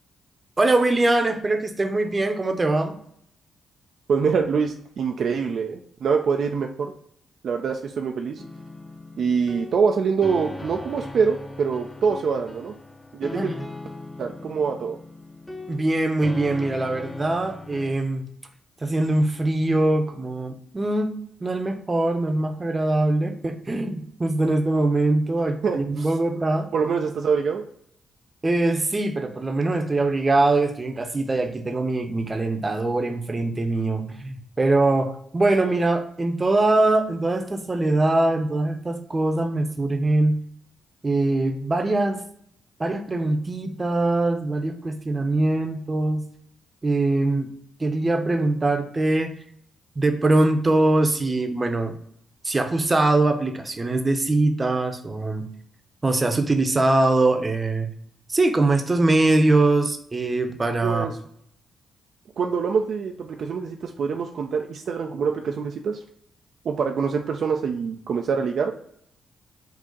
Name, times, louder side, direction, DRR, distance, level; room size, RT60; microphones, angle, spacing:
voice 1, 0.6-3.0 13.3-13.5 15.7-18.2 18.8-21.1 21.4-26.7 28.4-40.4 41.0-42.2 42.8-46.2 46.8-47.5 47.8-49.3 50.0-51.9 52.4-55.5 56.0-57.9 58.3-61.1, right 2 dB, 30° right, 6 dB, 0.7 m, -22 dB
voice 2, 4.1-6.9 7.4-8.4 9.2-12.7 13.1-13.5 14.2-15.0 25.6-26.1 26.7-27.6 60.8-61.2 62.4-66.0 66.6-68.7, right 5 dB, 65° right, 3 dB, 0.3 m, -25 dB
sound 1, 8.4-18.0, left 2 dB, 15° left, 0.6 m, -39 dB
3.9 x 2.4 x 3.7 m, 0.68 s
hypercardioid pair, 45°, 0 cm